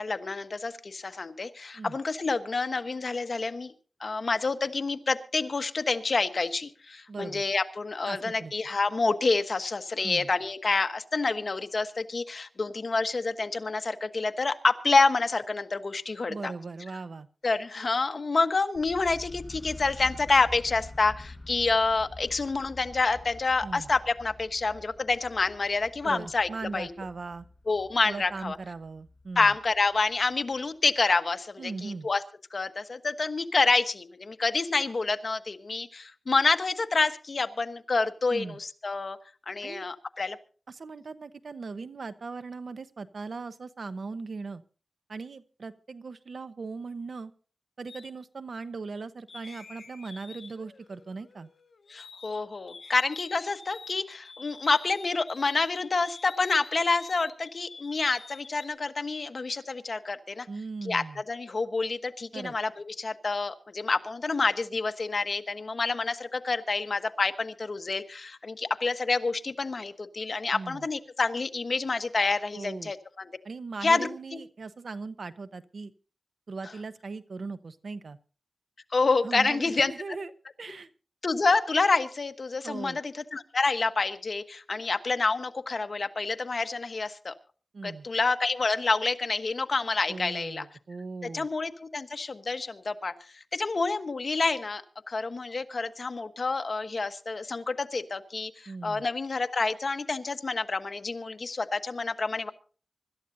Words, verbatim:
लग्नानंतरचाच किस्सा सांगते. हं. आपण कसं लग्न नवीन झाल्या-झाल्या मी अ, माझं होतं की मी प्रत्येक गोष्ट त्यांची ऐकायची. बरोबर. म्हणजे आपण अ, असतं ना सासू-सासरे. की हां, मोठे आहेत, सासू-सासरे आहेत हं. आणि काय असतं नवी नवरीचं असतं की दोन तीन वर्ष जर त्यांच्या मनासारखं केलं, तर आपल्या मनासारखं नंतर गोष्टी घडतात. बरोबर. वाह! वाह! तर हं, मग अ, मी म्हणायचे की ठीक आहे चल त्यांच्या काय अपेक्षा असतात, की अ, एक सून म्हणून त्यांच्या त्यांच्या हं. असतात आपल्याकडून अपेक्षा म्हणजे फक्त त्यांच्या मान-मर्यादा किंवा बरोबर. आमचं ऐकलं मान पाहिजे. राखावा, हो, मान थोडं काम राखावा. करावं. हं. काम करावं आणि आम्ही बोलू ते करावं असं म्हणजे, हं, की हं. तू असंच कर, तसं तर तर मी करायची. म्हणजे मी कधीच नाही बोलत नव्हते. मी मनात व्हायचा त्रास, की आपण करतोय हं. नुसतं आणि आणि अ, आपल्याला असं म्हणतात ना, की त्या नवीन वातावरणामध्ये स्वतःला असं सामावून घेणं आणि प्रत्येक गोष्टीला हो म्हणणं, कधी-कधी नुसतं मान डोलावल्यासारखं आणि आपण आपल्या मनाविरुद्ध गोष्टी करतो, नाही का? हो, हो. कारण की कसं असतं, की म आपल्या मिर मनाविरुद्ध असतं, पण आपल्याला असं वाटतं, की मी आजचा विचार न करता मी भविष्याचा विचार करते ना, की आता हम्म. जर मी हो बोलली तर ठीक आहे ना, खरंच. मला भविष्यात अ, म्हणजे आपण म्हणतो ना माझेच दिवस येणार आहेत आणि मग मला मनासारखं करता येईल. माझा पाय पण इथं रुजेल आणि की आपल्याला सगळ्या गोष्टी पण माहीत होतील आणि आपण म्हणतो हं. ना, एक चांगली इमेज माझी तयार राहील हो. त्यांच्या ह्याच्यामध्ये. आणि ह्या दृष्टीने माहेरूनही असं सांगून पाठवतात, की सुरुवातीलाच काही करू नकोस, नाही का? हो, हो. हां, कारण मग की त्यांचं कसं असतं, की तुझं तुला राहायचंय, तुझा संबंध हो. तिथं चांगला राहिला पाहिजे आणि आपलं नाव नको खराब व्हायला. पहिलं तर माहेरच्यांना हे असतं, की हं. तुला काही वळण लावलंय का नाही, हे नको आम्हाला ऐकायला यायला. हो, हो. त्याच्यामुळे तू त्यांचा शब्द-शब्द पाळ. त्याच्यामुळे मुलीला आहे ना, खरं म्हणजे खरंच हा मोठं अ, हे असतं, संकटच येतं, की अ, हं. नवीन घरात राहायचं आणि त्यांच्याच मनाप्रमाणे, जी मुलगी स्वतःच्या मनाप्रमाणे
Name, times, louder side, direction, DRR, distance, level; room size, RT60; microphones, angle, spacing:
voice 1, 0.0-3.7 4.0-16.5 17.4-26.9 27.7-28.6 29.4-32.2 32.5-39.2 39.5-40.4 51.9-60.5 60.8-73.3 73.8-74.4 78.9-79.9 81.2-87.3 87.8-90.6 91.3-94.8 95.1-102.5, left 3 dB, 55° left, 8 dB, 1.2 m, -28 dB
voice 2, 7.1-7.4 8.1-8.5 10.0-10.3 16.3-17.3 23.6-23.9 26.0-27.5 28.0-29.5 31.6-32.1 38.3-38.6 39.6-39.9 40.7-44.6 45.1-47.3 47.8-51.5 60.5-61.2 62.3-62.5 70.5-70.9 72.5-72.9 73.4-75.9 76.5-78.2 79.2-80.3 80.6-80.9 82.6-83.0 87.7-88.1 90.1-91.5 98.7-99.1, right 4 dB, 75° right, 12 dB, 0.9 m, -39 dB
sound 1, 18.7-30.6, left 2 dB, 35° left, 1.1 m, -47 dB
sound 2, 47.9-48.1 49.3-52.4 52.7-58.7, left 4 dB, 70° left, 1.6 m, -48 dB
25.0 x 13.0 x 2.8 m, 0.38 s
wide cardioid pair, 85°, 0 cm